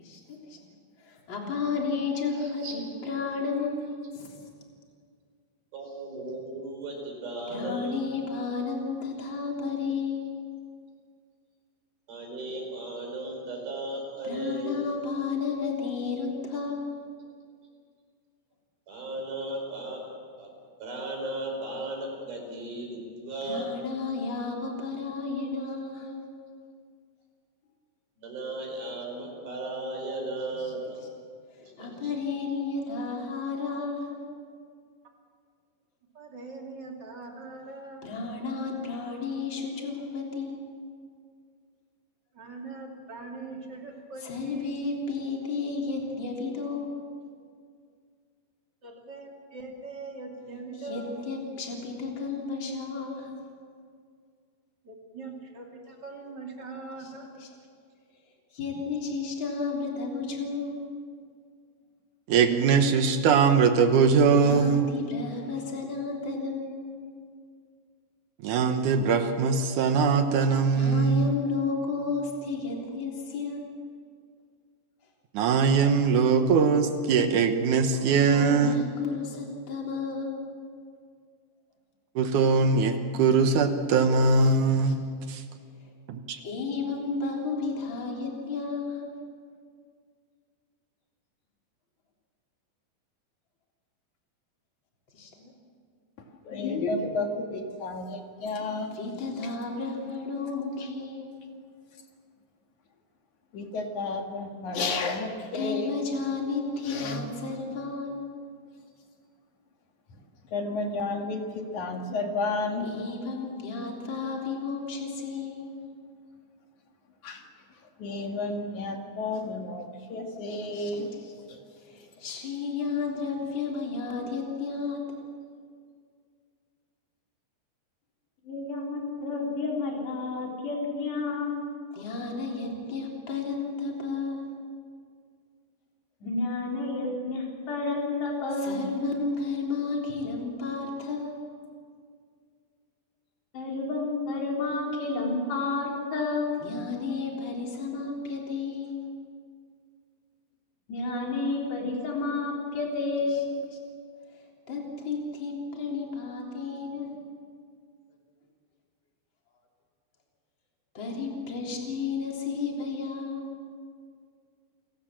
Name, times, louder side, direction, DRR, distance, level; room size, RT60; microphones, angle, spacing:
voice 1, 0.1-0.6 1.0-4.3 7.5-10.3 14.2-17.0 23.4-26.2 31.8-34.2 38.0-40.7 44.2-47.0 50.8-53.4 57.4-57.5 58.5-60.9 64.4-67.0 70.7-73.6 77.9-80.4 84.4-84.5 86.4-89.1 95.1-95.5 98.9-101.3 105.5-108.2 112.8-115.7 120.7-120.9 121.2-121.3 121.9-125.2 131.9-134.5 138.6-141.4 146.6-149.0 154.7-157.3 161.0-163.5, left 4 dB, 30° left, 0 dB, 3.7 m, -32 dB
voice 2, 2.4-2.7 5.7-8.0 12.1-14.7 18.9-20.0 20.4-20.5 20.8-23.7 28.2-31.0 31.6-32.1, right 2 dB, 55° right, 1 dB, 6.6 m, -36 dB
voice 3, 36.1-38.1 42.3-44.7 48.8-51.2 54.8-57.3, right 3 dB, 30° right, 0 dB, 2.8 m, -42 dB
voice 4, 62.3-64.9 68.4-71.3 75.3-78.8 82.2-85.4 86.1-86.4, right 5 dB, 80° right, 7 dB, 1.8 m, -22 dB
voice 5, 96.4-98.9 103.5-105.9 106.8-107.2 110.5-112.9 117.2-117.4 118.0-119.8 120.1-121.1 121.5-121.6, left 3 dB, 55° left, 3 dB, 2.6 m, -31 dB
voice 6, 128.5-131.6 136.2-138.8 143.5-146.7 150.9-153.5, left 3 dB, 70° left, -1 dB, 5.8 m, -30 dB
29.5 x 18.0 x 7.5 m, 2.1 s
omnidirectional pair, 5.2 m